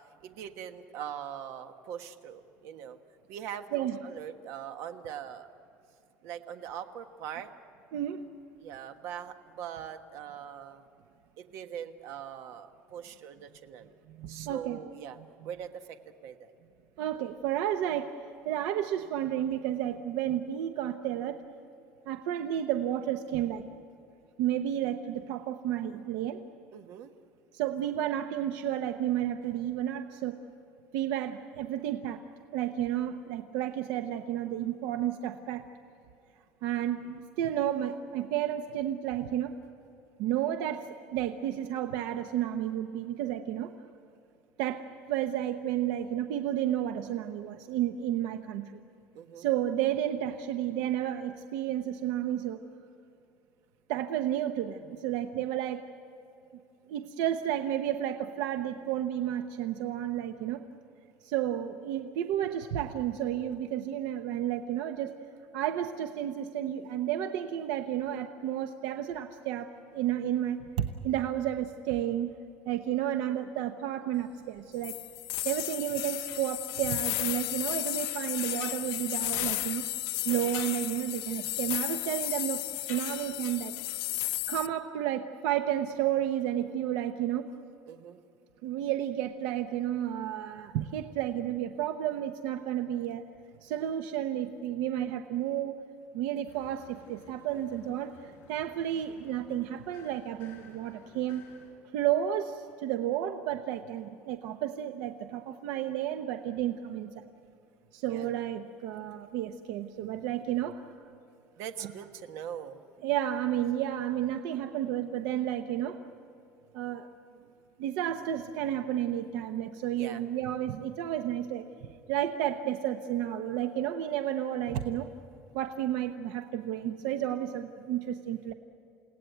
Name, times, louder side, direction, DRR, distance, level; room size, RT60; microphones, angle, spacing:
voice 1, 0.2-3.0 3.3-5.5 6.2-7.5 8.6-10.8 11.4-13.9 14.3-15.2 15.4-16.5 26.7-27.1 49.1-49.5 80.3-80.5 87.9-88.2 108.1-108.3 110.4-110.5 111.6-112.8 117.3-117.4 119.9-120.2, right 9 dB, 60° right, 7 dB, 1.4 m, -42 dB
voice 2, 7.9-8.2 14.1-14.8 17.0-21.4 22.1-23.7 24.4-26.4 27.5-30.4 30.9-32.2 32.5-35.6 36.6-39.6 40.2-43.7 44.6-48.8 49.4-52.6 53.9-55.8 56.9-60.6 61.2-65.1 65.5-72.3 72.6-74.9 75.4-79.8 80.2-83.7 84.5-87.5 88.6-93.2 93.6-95.8 96.1-101.4 101.9-107.3 107.9-110.8 113.0-116.0 116.7-117.1 117.8-125.1 125.5-128.5, right 11 dB, 75° right, 7 dB, 0.9 m, -32 dB
sound 1, 74.8-84.7, left 17 dB, 80° left, 0.8 m, -33 dB
sound 2, 96.5-101.7, left 5 dB, 40° left, 5.0 m, -56 dB
29.5 x 17.5 x 9.3 m, 2.6 s
cardioid pair, 170°, 6 cm